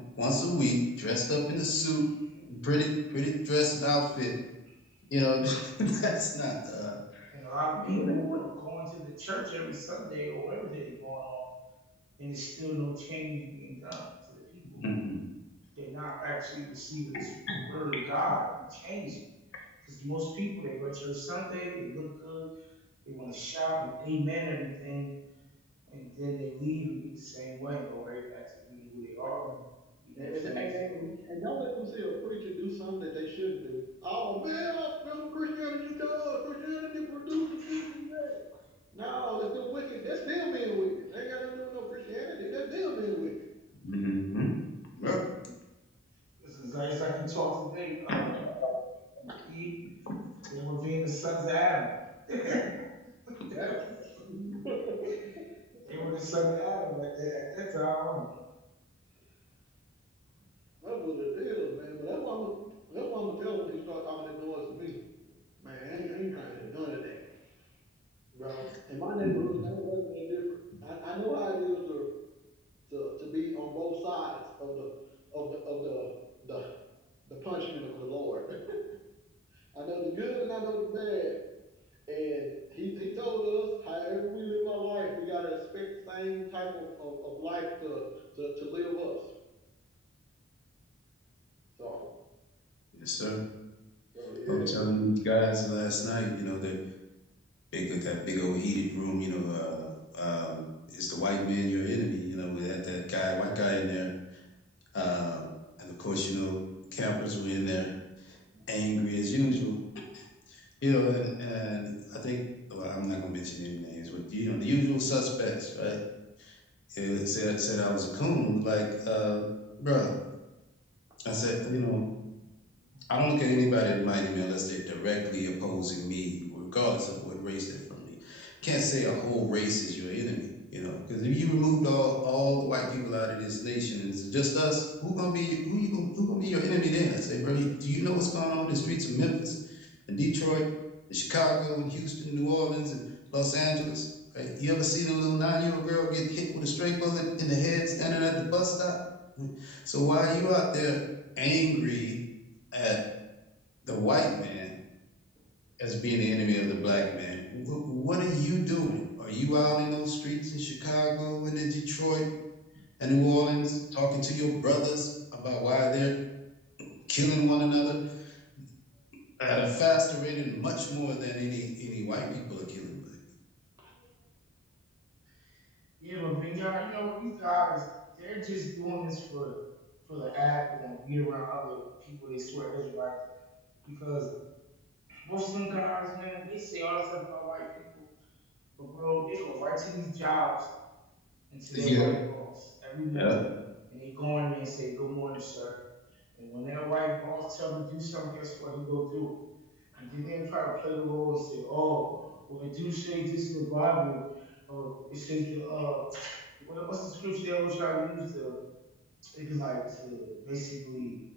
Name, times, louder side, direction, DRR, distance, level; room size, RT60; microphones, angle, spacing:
voice 1, 0.2-2.0 2.4-4.3 5.1-7.3 7.8-8.4 14.8-15.2 17.1-17.6 43.8-44.5 45.0-45.2 48.1-48.8 50.1-50.2 54.4-54.6 69.2-69.6 92.9-93.4 94.5-96.8 97.7-100.6 100.9-104.1 104.9-105.5 105.8-106.6 106.9-107.9 108.7-109.8 110.1-110.2 110.8-112.4 112.7-116.0 116.4-116.5 116.9-119.4 119.8-120.1 121.2-122.0 123.1-130.5 130.7-140.6 141.1-143.0 143.3-144.1 144.3-148.9 149.4-151.0 151.4-152.2 152.7-153.0 153.8-154.7 155.8-162.2 163.0-166.1 167.1-168.4 169.4-173.0 191.7-192.1 193.1-193.4, left 1 dB, 55° left, 1 dB, 0.5 m, -29 dB
voice 2, 7.3-11.5 12.2-14.6 15.8-19.2 19.9-22.4 23.1-25.1 25.9-28.4 28.7-29.4 30.1-31.0 37.7-37.8 46.4-48.3 49.2-49.7 50.5-51.9 52.3-52.7 53.5-53.8 55.8-58.3 176.0-177.8 178.2-179.5 180.1-181.8 182.1-183.2 184.0-184.3 185.1-187.6 188.8-190.7 191.5-193.3 193.9-195.8 196.4-199.3 200.0-202.0 202.5-204.2 204.7-206.4 206.7-208.5 209.3-211.2, right 1 dB, 85° right, -4 dB, 0.9 m, -34 dB
voice 3, 29.2-29.6 30.1-38.4 38.9-43.4 49.3-49.4 53.5-53.8 54.3-55.4 55.7-56.1 60.8-62.5 62.9-65.0 65.6-67.2 68.3-70.6 70.8-72.1 72.9-74.9 75.3-76.1 76.4-76.7 77.3-78.9 79.7-81.4 82.1-88.0 88.3-89.2 91.8-92.1 94.1-94.9 108.5-108.6 173.8-174.0 199.9-200.2, equal, 15° right, -4 dB, 0.4 m, -35 dB
3.5 x 2.1 x 2.6 m, 0.98 s
head